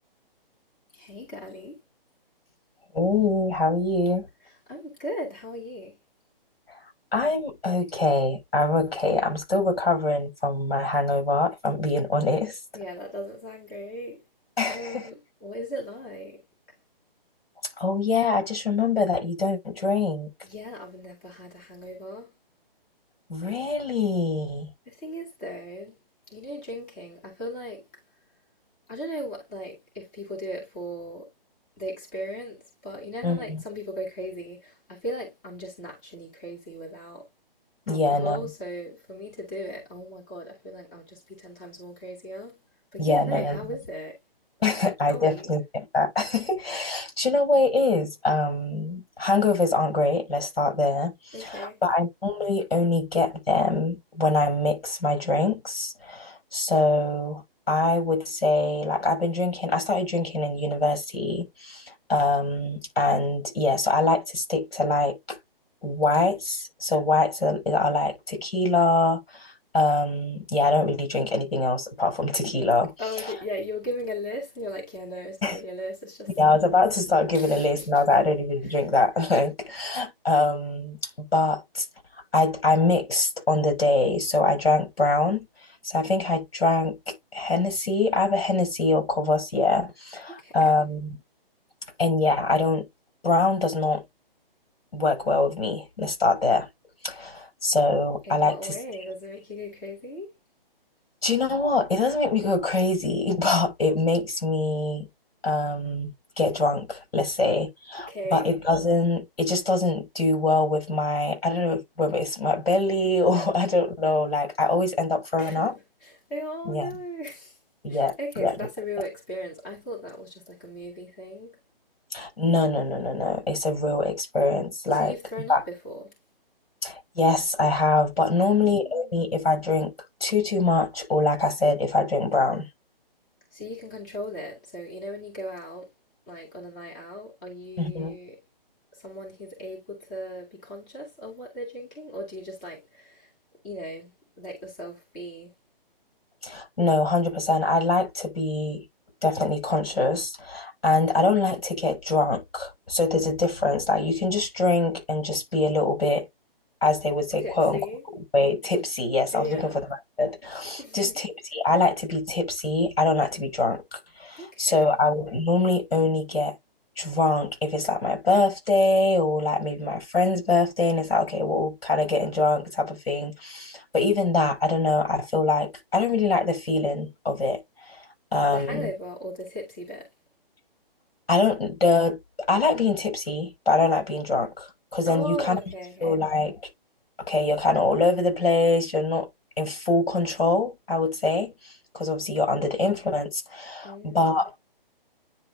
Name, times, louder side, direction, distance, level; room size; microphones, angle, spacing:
voice 1, 0.9-1.8 4.4-6.0 12.7-14.2 14.6-16.4 20.4-22.3 24.9-26.0 26.3-27.9 28.9-31.3 31.8-37.3 37.9-42.6 42.9-44.2 44.6-45.5 51.3-51.8 73.0-76.4 77.3-78.0 78.6-78.8 90.3-90.8 98.2-100.3 107.9-108.5 115.4-117.6 117.9-121.6 124.9-126.2 128.3-129.3 133.5-135.9 136.3-138.4 138.9-143.3 143.6-144.1 144.4-145.5 157.4-158.1 159.3-159.9 160.8-161.3 164.3-165.0 178.4-180.1 185.1-186.2 193.8-194.5, left 1 dB, 15° left, 2.3 m, -37 dB
voice 2, 2.9-4.3 7.1-12.6 14.6-15.1 17.8-20.3 23.3-24.7 33.2-33.6 37.9-38.5 43.0-43.6 44.6-51.1 51.4-57.4 57.7-65.4 65.8-72.9 75.4-75.6 76.4-81.8 82.3-85.5 85.8-91.2 92.0-92.9 93.2-94.0 94.9-96.7 97.0-98.7 101.2-105.1 105.4-106.1 106.4-115.7 116.7-116.9 117.8-118.5 122.1-125.1 125.5-125.6 126.8-129.9 130.2-132.7 137.8-138.1 146.4-148.8 149.2-156.3 156.8-157.8 158.3-159.7 160.2-166.6 167.0-177.6 177.9-178.0 178.3-178.9 181.3-182.2 182.5-185.6 186.0-186.6 187.3-189.3 189.6-191.5 191.9-194.5, left 3 dB, 80° left, 6.1 m, -24 dB
10.0 x 4.9 x 2.7 m
hypercardioid pair, 175°, 29 cm